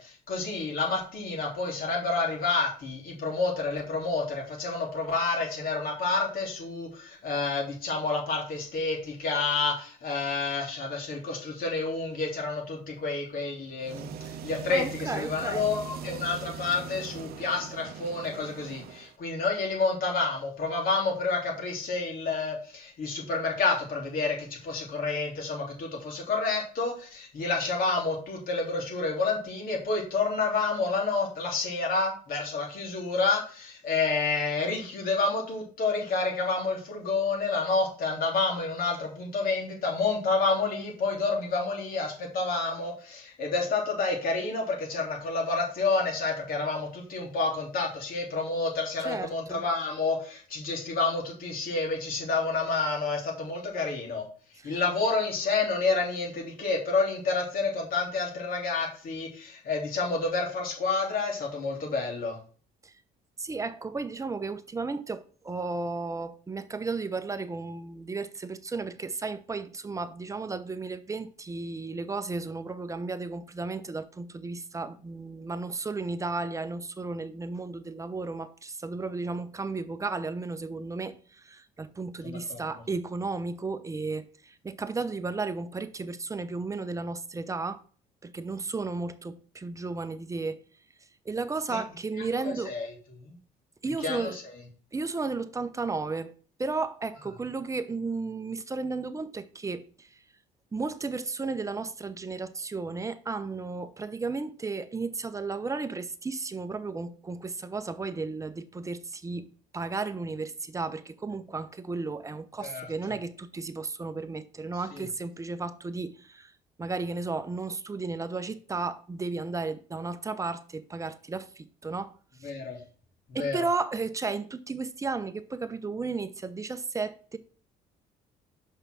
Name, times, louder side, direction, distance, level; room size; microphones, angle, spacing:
voice 1, 0.0-54.3 54.6-62.4 82.2-82.6 91.7-91.8 92.2-92.9 93.1-93.4 94.0-94.5 112.6-112.9 114.9-115.1 122.4-122.8 123.3-123.7, left 3 dB, 60° left, 3.2 m, -29 dB
sound 1, 13.8-19.2, right 7 dB, 65° right, 0.8 m, -41 dB
voice 2, 14.7-15.7 49.0-49.6 54.6-54.8 62.8-62.9 63.4-87.8 88.2-90.6 91.2-92.7 93.8-94.4 94.9-96.3 96.6-100.1 100.7-116.5 116.8-122.1 122.4-122.5 123.3-127.4, right 3 dB, 20° right, 0.8 m, -34 dB
5.7 x 5.6 x 6.2 m
cardioid pair, 110°, 17 cm